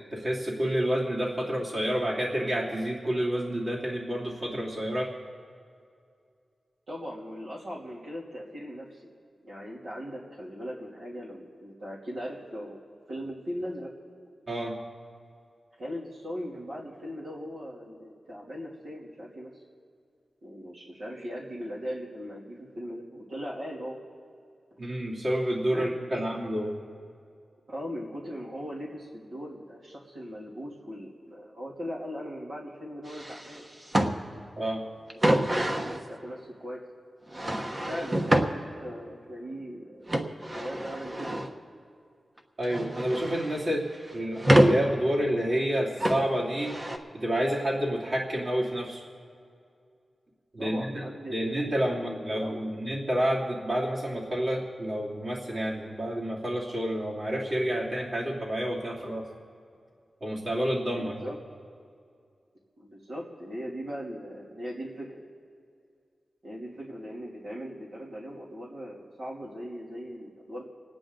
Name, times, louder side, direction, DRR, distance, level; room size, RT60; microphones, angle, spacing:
voice 1, 0.1-5.1 14.5-14.8 24.8-26.8 34.6-34.8 42.6-43.8 44.1-46.8 47.1-49.0 50.5-50.9 51.3-59.2 60.2-61.1, equal, 50° right, -4 dB, 2.9 m, -29 dB
voice 2, 6.9-9.1 9.4-12.8 13.1-13.9 15.8-19.6 20.4-24.0 24.9-25.0 25.7-25.9 27.7-33.6 34.0-34.4 35.3-35.8 36.1-36.8 37.7-40.2 40.5-41.3 50.6-52.7 60.9-61.4 62.8-65.2 66.4-70.7, equal, 75° right, -5 dB, 2.9 m, -39 dB
Creaky Wooden Drawers, 33.1-34.1 35.1-36.0 37.3-38.5 40.1-41.5 42.4-43.6 43.9-44.8 46.0-46.2 46.6-47.0, right 1 dB, 30° right, 1.2 m, -26 dB
28.5 x 9.7 x 4.0 m, 2.3 s
wide cardioid pair, 80°, 0 cm